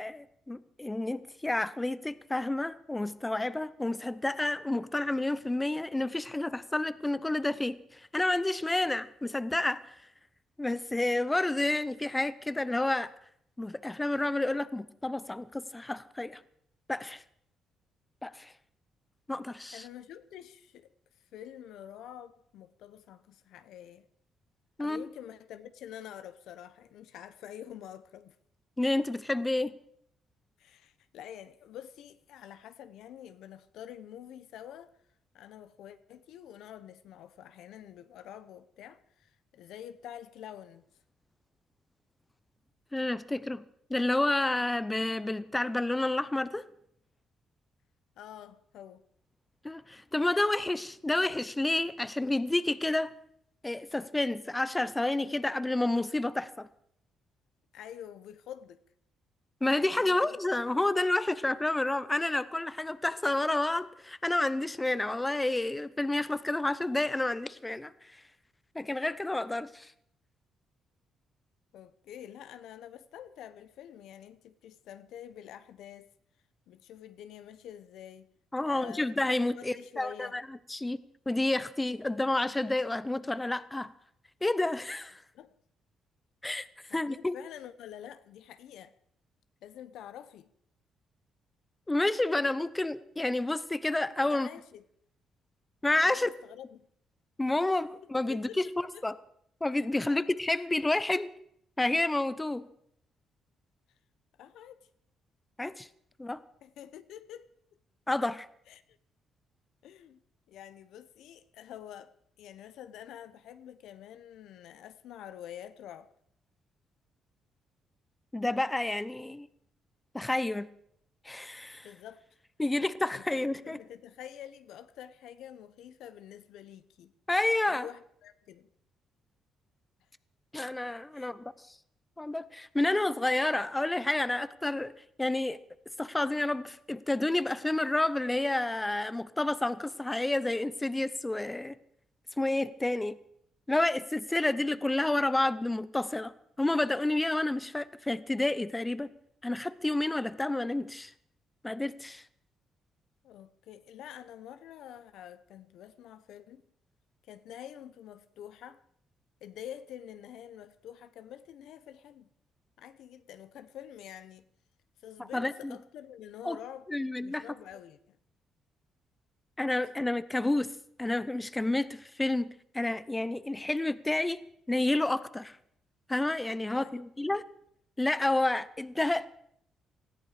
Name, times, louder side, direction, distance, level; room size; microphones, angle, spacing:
voice 1, 0.0-9.9 10.6-13.1 13.6-16.4 16.9-17.2 18.2-18.5 19.3-19.8 24.8-25.1 28.8-29.7 42.9-43.6 43.9-46.6 49.6-53.1 53.6-56.7 59.6-68.2 68.7-69.9 78.5-80.4 80.7-81.0 81.3-83.9 84.4-85.2 86.4-87.4 91.9-94.5 95.8-96.3 97.4-98.7 99.0-99.1 99.6-101.3 101.8-102.6 105.6-105.9 106.2-106.4 108.1-108.5 118.3-119.5 120.1-120.7 121.2-121.9 122.6-123.8 127.3-127.9 130.5-131.4 132.2-134.9 135.2-135.6 136.0-141.8 142.4-143.2 143.7-146.3 146.6-149.1 149.4-151.1 151.6-152.2 165.3-165.8 166.4-166.6 166.9-167.4 169.6-170.7 171.0-174.4 174.7-175.6 176.1-177.4 178.0-179.3, left 2 dB, 15° left, 0.7 m, -30 dB
voice 2, 19.7-20.9 21.3-24.1 24.8-28.4 30.6-34.9 35.3-40.8 48.2-49.0 57.7-58.8 60.0-60.4 71.7-76.1 76.7-78.3 78.7-79.2 79.5-80.4 85.3-85.5 86.9-88.9 89.6-90.5 94.2-94.8 96.0-96.9 98.3-99.1 100.1-100.2 104.4-104.9 106.6-107.5 108.7-109.0 109.8-110.2 110.5-116.1 121.8-122.2 123.1-127.1 127.7-128.7 131.1-131.3 153.2-156.6 157.2-158.8 159.4-162.3 162.8-164.5 165.0-166.9 167.2-168.2 176.7-177.0, left 10 dB, 85° left, 0.9 m, -47 dB
19.0 x 14.0 x 5.0 m
cardioid pair, 90°, 0 cm